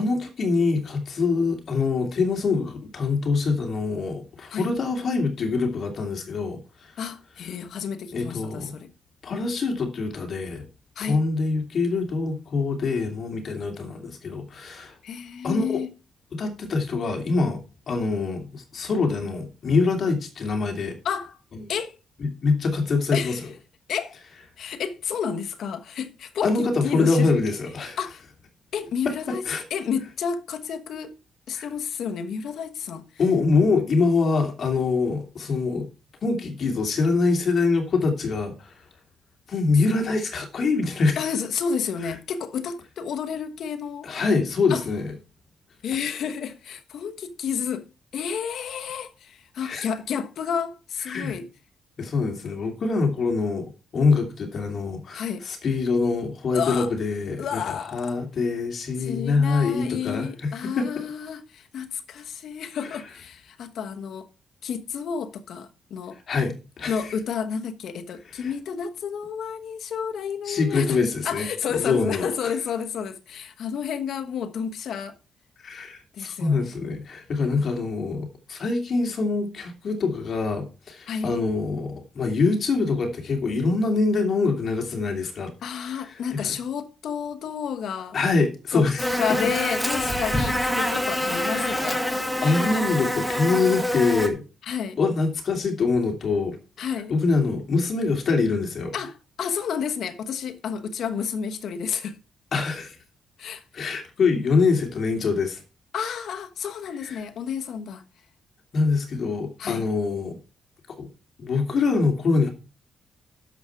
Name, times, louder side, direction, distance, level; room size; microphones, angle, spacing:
voice 1, 0.0-6.9 8.1-8.7 9.2-10.6 11.1-14.9 15.4-15.8 16.3-21.0 22.2-23.4 26.4-28.0 29.0-29.6 31.5-31.7 33.2-35.9 36.2-38.8 39.5-41.2 44.1-45.1 49.6-49.8 51.1-51.3 52.0-60.9 66.3-67.0 68.4-68.5 70.5-72.2 75.6-85.5 86.3-86.5 88.1-89.1 91.3-91.8 92.4-94.4 95.0-96.6 97.1-98.9 102.5-103.0 103.7-105.6 107.0-107.2 108.7-110.4 111.0-111.1 111.4-112.5, left 4 dB, 55° left, 2.8 m, -24 dB
voice 2, 7.0-8.9 11.0-11.2 15.0-15.9 21.0-21.4 21.7-22.0 23.1-23.5 23.9-24.2 24.6-27.3 28.0-28.2 28.7-31.1 31.5-33.2 41.2-44.1 44.7-44.9 45.8-51.5 55.1-55.5 56.5-56.9 57.4-58.1 59.0-64.3 64.6-66.2 66.9-75.2 76.1-76.7 81.1-81.3 85.6-88.2 88.7-88.9 89.2-92.1 94.7-95.0 96.8-97.1 98.9-102.2 103.4-103.9 105.9-108.0 109.6-109.8, left 7 dB, 75° left, 1.1 m, -31 dB
Buzz, 89.0-94.3, equal, 5° left, 1.8 m, -26 dB
10.5 x 7.3 x 4.6 m
cardioid pair, 115°, 0 cm